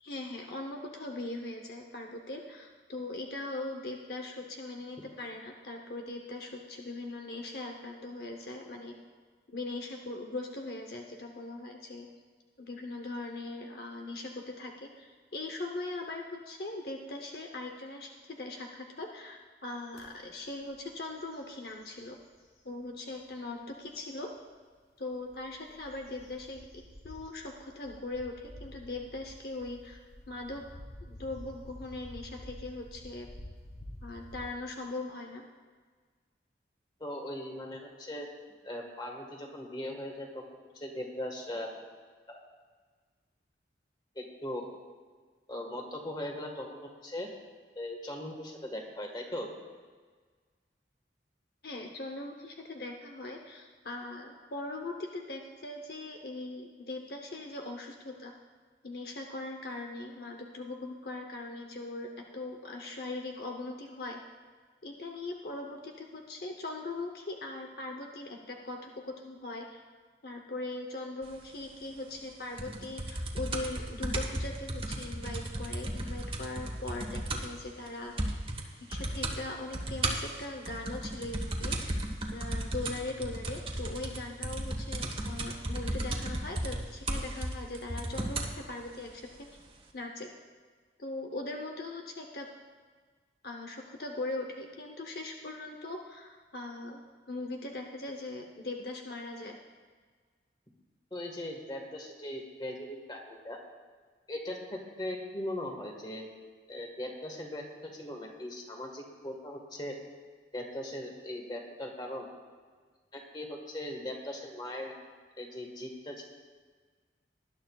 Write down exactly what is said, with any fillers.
হ্যাঁ, হ্যাঁ, অন্য কোথাও বিয়ে হয়ে যায় পার্বতীর। তো এটাও দেবদাস হচ্ছে মেনে নিতে পারে না। তারপরে দেবদাস হচ্ছে বিভিন্ন নেশায় আক্রান্ত হয়ে যায়, মানে নেশাগ্রস্ত হয়ে যায়, যেটা বলা হয় যে বিভিন্ন ধরনের আহ নেশা করতে থাকে। এই সময়ে আবার হচ্ছে দেবদাসের আরেকজনের সাথে তার সাক্ষাৎ হয়। আহ সে হচ্ছে চন্দ্রমুখী নাম ছিল। ও হচ্ছে একটা নর্তকী ছিল। তো তার সাথে আবার দেবদাসের একটু সখ্যতা গড়ে ওঠে, কিন্তু দেবদাসকে ওই মাদক দ্রব্য গ্রহণের নেশা থেকে হচ্ছে আহ তাড়ানো সম্ভব হয় না। তো ওই মানে হচ্ছে আহ, পার্বতী যখন বিয়ে হয়ে যায় তখন হচ্ছে দেবদাস আহ, একটু আহ, মদ্যপ হয়ে গেলে তখন হচ্ছে এই চন্দ্রমুখীর সাথে দেখা হয়, তাই তো? হ্যাঁ, চন্দ্রমুখীর সাথে দেখা হয়। আহ পরবর্তীতে দেখা যায় যে এই দেবদাসের যে অসুস্থতা, এই নেশা করার কারণে, মাদকদ্রব্য গ্রহণ করার কারণে যে ওর এত আহ, শারীরিক অবনতি হয়, এটা নিয়ে পরবর্তীতে হচ্ছে চন্দ্রমুখী আর পার্বতীর একটা কথোপকথন হয়। তারপরে চন্দ্রমুখীকে হচ্ছে পার্বতী ওদের দুর্গাপূজাতে হচ্ছে ইনভাইট করে। ইনভাইট করার পর দেখা যায় যে তারা একসাথে একটা অনেক ফেমাস একটা গানও ছিল ইউটিউবে, আহ, ডোলারে ডোলারে। তো ওই গানটাও হচ্ছে মুভিতে দেখানো হয়। তো সেখানে দেখানো হয় যে তারা চন্দ্রমুখী আর পার্বতী একসাথে নাচে। তো ওদের মধ্যেও হচ্ছে একটা আহ সখ্যতা গড়ে ওঠে, কিন্তু শেষ পর্যন্ত আহ মুভিতে দেখা যায় যে দেবদাস মারা যায়। তো এই যে দেবদাসের যে ট্র্যাজেডি কাহিনীটা, এটার ক্ষেত্রে কি মনে হয় যে আহ, দেবদাসের ব্যর্থতা ছিল নাকি সামাজিক প্রথা হচ্ছে দেবদাসের এই ব্যর্থতার কারণ, নাকি হচ্ছে দেবদাসের মায়ের এই যে জিদটা ছিল?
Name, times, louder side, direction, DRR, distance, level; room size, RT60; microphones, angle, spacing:
voice 1, 0.0-8.9 9.5-12.1 12.6-22.2 22.6-24.3 25.0-30.0 30.3-30.6 31.0-33.3 34.0-35.4 51.6-58.3 58.8-64.2 64.8-69.8 70.2-78.4 78.8-82.0 82.3-89.5 89.9-90.3 91.0-92.5 93.4-97.0 97.3-99.6, left 2 dB, 60° left, 2 dB, 0.8 m, -40 dB
sound 1, 19.9-20.1 20.6-20.8 21.2-22.7 23.2-23.3 25.1-34.4, equal, 75° left, 2.8 m, -49 dB
voice 2, 37.0-38.3 38.6-41.7 42.3-42.4 44.1-44.7 45.5-47.3 47.7-49.5 101.1-103.6 104.3-106.3 106.7-110.0 110.5-112.3 113.1-114.9 115.4-116.2, left 1 dB, 25° left, 2 dB, 1.5 m, -39 dB
sound 2, 72.6-77.6 77.9-78.0 78.2-78.6 78.9-79.4 79.7-88.6 89.4-89.5, right 1 dB, 30° right, 1.1 m, -34 dB
19.0 x 11.0 x 2.4 m, 1.5 s
head